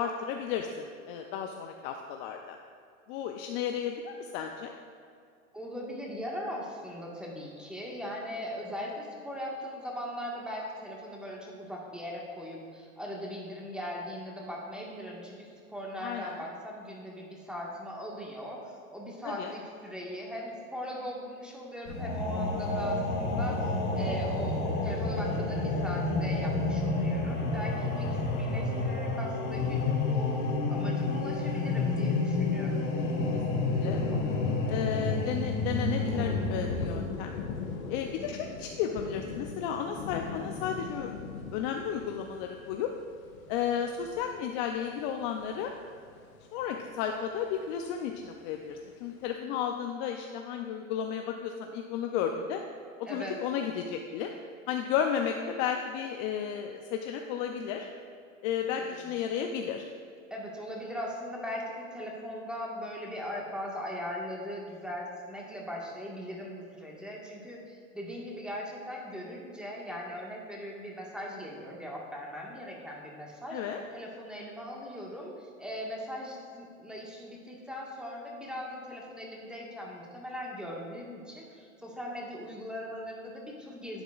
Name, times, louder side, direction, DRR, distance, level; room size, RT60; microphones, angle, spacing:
voice 1, 0.0-2.6 3.1-4.7 16.0-16.4 19.2-19.6 33.6-34.0 34.7-37.3 37.9-41.1 41.5-42.9 43.5-45.7 46.5-52.6 53.0-54.3 54.7-57.9 58.4-59.9 73.5-73.8, left 8 dB, 40° left, 4 dB, 0.5 m, -33 dB
voice 2, 5.5-32.8 43.7-43.8 53.0-53.4 58.8-59.2 60.3-73.6 73.9-84.0, equal, ahead, -2 dB, 1.6 m, -40 dB
sound 1, 21.9-36.9, left 3 dB, 55° left, 2.0 m, -29 dB
sound 2, 31.0-47.6 48.0-48.6, left 4 dB, 80° left, 1.1 m, -41 dB
11.0 x 8.0 x 2.4 m, 2.4 s
hypercardioid pair, 110°, 41 cm